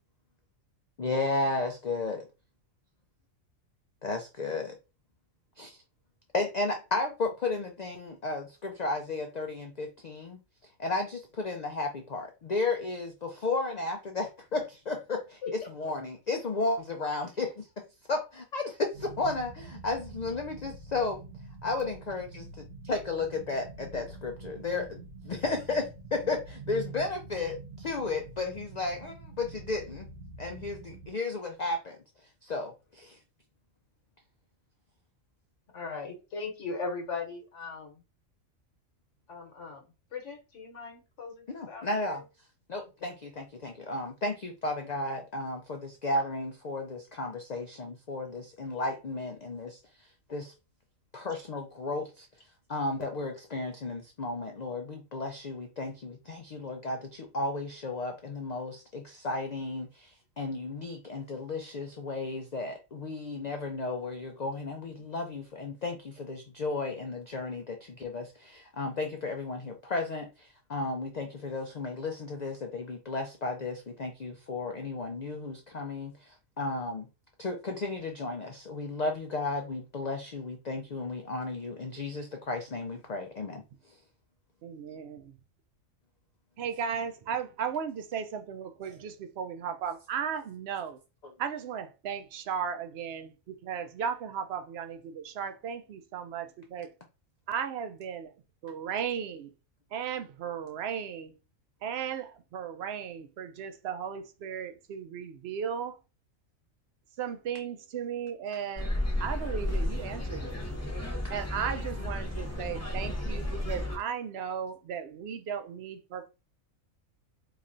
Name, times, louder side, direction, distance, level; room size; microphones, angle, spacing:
voice 1, 1.0-2.3 4.0-4.7 5.6-5.8 6.3-10.4 10.8-17.8 18.1-21.2 21.6-22.4 22.9-24.9 25.3-25.8 26.1-27.5 27.8-30.1 30.4-32.0 32.4-33.2 41.5-42.2 42.7-49.8 50.3-50.5 51.1-52.3 52.7-77.1 77.4-83.6 111.2-111.3, left 3 dB, 80° left, 0.3 m, -33 dB
sound 1, 18.9-31.1, right 3 dB, 85° right, 1.1 m, -46 dB
voice 2, 35.7-37.9 39.3-39.8 40.1-42.2, left 4 dB, 65° left, 1.3 m, -38 dB
voice 3, 84.6-85.3 86.6-91.0 91.4-96.9 97.5-98.3 98.6-99.5 99.9-101.3 101.8-105.9 107.2-110.6 111.3-116.3, right 7 dB, 65° right, 0.7 m, -36 dB
sound 2, 108.8-114.0, left 1 dB, 15° left, 0.7 m, -32 dB
4.1 x 2.9 x 2.5 m
omnidirectional pair, 1.4 m